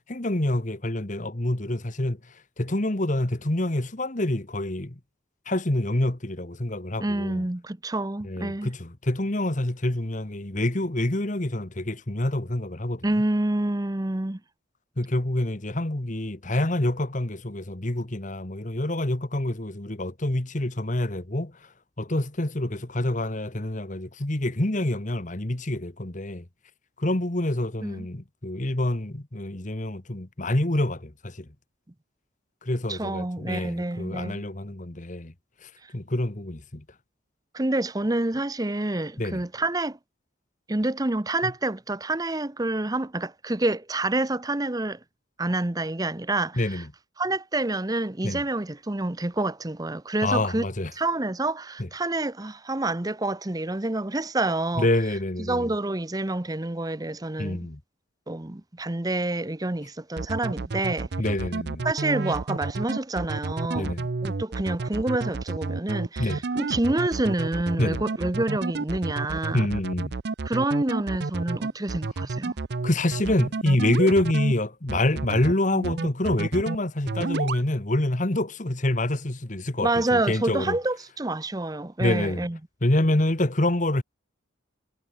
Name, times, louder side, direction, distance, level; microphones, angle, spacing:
voice 1, 0.1-2.2 2.6-5.0 5.5-7.4 8.2-13.0 15.0-21.5 22.0-26.4 27.0-31.5 32.6-35.3 35.6-36.8 39.2-39.4 46.6-46.9 48.2-48.4 50.2-50.9 51.8-51.9 54.8-55.7 57.4-57.8 61.2-61.9 63.7-64.1 66.2-66.4 67.8-68.0 69.5-70.1 72.8-80.8 82.0-82.4 82.8-84.0, left 1 dB, 40° left, 1.4 m, -27 dB
voice 2, 7.0-8.7 13.0-14.4 27.8-28.1 32.9-34.4 37.5-40.0 40.7-45.0 45.4-46.8 47.2-50.6 50.9-54.9 55.4-57.6 58.3-61.1 61.8-64.0 64.2-69.7 70.4-72.6 75.7-76.0 79.8-82.6, right 2 dB, 20° right, 0.7 m, -28 dB
sound 1, 60.2-74.5 74.9-75.5 75.8-76.8 77.1-77.6, right 3 dB, 55° right, 0.6 m, -30 dB
head